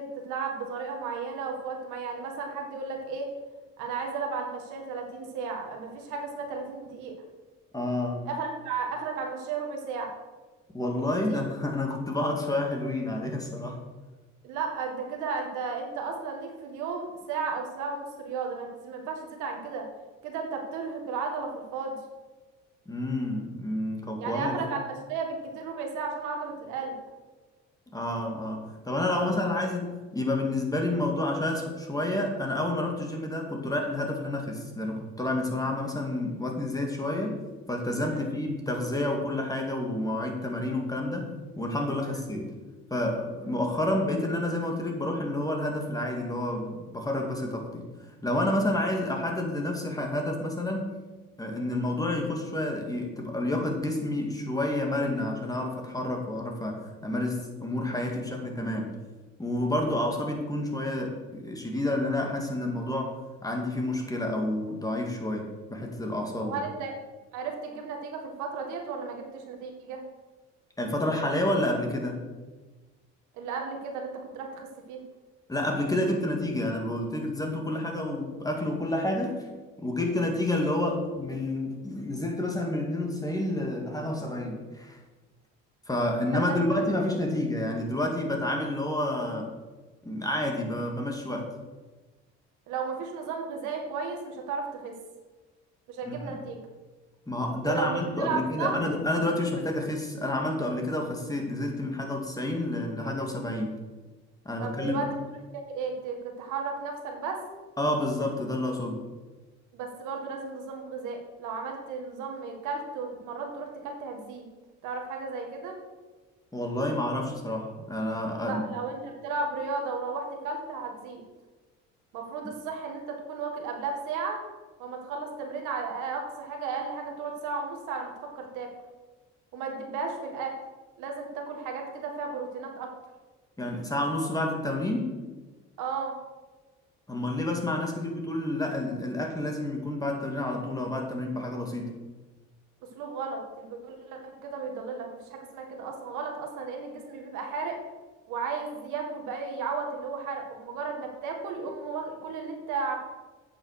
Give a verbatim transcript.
تتلعب بطريقه معينه وفي وقت معين. يعني مثلا حد يقول لك ايه انا عايز العب على المشاية ثلاثين ساعه، مفيش حاجه اسمها ثلاثين دقيقه. اه اخرك اخرك على المشاية ربع ساعه. والله لا انا كنت بقعد شويه حلوين عليها الصراحه. لا انت كده انت انت اصلا ليك في اليوم ساعه او ساعه ونص رياضه، ما ينفعش تزيد عن كده، كده انت بترهق العضله في الفاضي. امم طب يعني والله. اخرك على المشاية بالكتير ربع ساعه عشان عضله القلب. اه اه طب انا لو مثلا عايز يبقى بالنسبه لي الموضوع عشان شويه، انا اول ما رحت الجيم ده كنت رايح الهدف ان انا اخس، لان كنت طالع من ثانويه عامه مثلا وزني زايد شويه، فالتزمت فيه بتغذيه وكل حاجه ومواعيد تمارين والكلام ده، والحمد لله خسيت. فمؤخرا بقيت ان انا زي ما قلت لك بروح اللي هو الهدف العادي اللي هو بخرج بس طاقتي. لو انا مثلا عايز احدد لنفسي هدف مثلا ان الموضوع يخش شويه تبقى لياقه جسمي شويه مرنه عشان اعرف اتحرك واعرف امارس امور حياتي بشكل تمام، وبرضه اعصابي تكون شويه شديده لان انا احس ان الموضوع عندي فيه مشكله او ضعيف شويه بحته الاعصاب وهل دي. انت عرفت تجيب نتيجه في الفتره ديت ولا ما جبتش نتيجه؟ الفتره الحاليه ولا قبل كده؟ اللي قبل كده اللي انت كنت رايح تخس فيه. لا قبل كده جبت نتيجه، انا قلت لك التزمت كل حاجه واكل وكل حاجه، وجبت نتيجه اللي هو من نزلت مثلا من اتنين وتسعين لحاجه وسبعين. فانما دلوقتي مفيش نتيجه، يعني دلوقتي بتعامل اللي هو عادي بمشي وقتي. لو مفيش نظام غذائي كويس مش هتعرف تخس، مش هتجيب نتيجه. ما ده انا عملته قبل كده، انا انا دلوقتي مش محتاج اخس، انا عملته قبل كده وخسيت، نزلت من حاجه وتسعين لحاجه وسبعين. انا طب بتكلم. دلوقتي بتعمل ايه؟ تحرك نفسك بس؟ اه بالظبط ده اللي اقصده. بس برضه لازم نظام غذائي، لو عملت نظام كلت واتمرنت ورحت كلت هتزيد، تعرف حاجه زي كده؟ والله ما اعرفش صراحه انا. لا لو انت بتلعب رياضه وروحت كلت هتزيد. المفروض الصح ان انت تكون واكل قبلها بساعه، وما تخلص تمرين على اقصى حاجه اقل حاجه تقعد ساعه ونص على ما تفكر تاكل، وما تدبهاش في الاكل، لازم تاكل حاجات كده فيها بروتينات اكتر. يعني ساعه ونص بعد التمرين؟ اه. امال ليه بسمع ناس كتير بتقول لا الاكل لازم يكون بعد التمرين على طول او بعد التمرين بحاجه بسيطه؟ اسلوب غلط، بيقول لك كده بيضللك، مفيش حاجه اسمها كده اصلا، غلط اصلا، لان الجسم بيبقى حارق وعايز ياكل بقى يعوض اللي هو حرقه، مجرد ما بتاكل يقوم كل اللي انت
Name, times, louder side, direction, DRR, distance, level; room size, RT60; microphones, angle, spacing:
voice 1, 0.0-3.3 3.8-7.1 8.3-10.1 10.9-11.0 11.3-11.4 14.4-19.9 20.2-22.0 24.2-27.0 38.1-38.3 42.1-42.2 66.4-67.0 67.3-70.0 73.4-75.0 86.3-86.6 92.7-95.0 95.9-96.6 97.6-98.8 104.6-105.2 105.5-107.4 109.7-114.5 114.8-115.8 118.4-121.2 122.1-124.4 124.8-128.7 129.5-130.6 131.0-132.9 135.8-136.1 143.0-147.8 148.3-153.0, right 4 dB, 85° right, 2 dB, 1.9 m, -34 dB
voice 2, 7.7-8.2 10.7-13.8 22.9-24.6 27.9-37.4 37.7-41.3 41.6-42.5 42.9-47.9 48.2-51.0 51.4-58.9 59.4-66.6 70.8-72.2 75.5-79.5 79.8-85.0 85.9-89.5 90.0-91.5 96.0-96.4 97.3-103.8 104.5-105.0 107.8-109.0 116.5-118.7 133.6-135.1 137.1-141.9, left 1 dB, 10° left, 1 dB, 2.1 m, -29 dB
8.4 x 6.1 x 6.5 m, 1.3 s
cardioid pair, 95°, 30 cm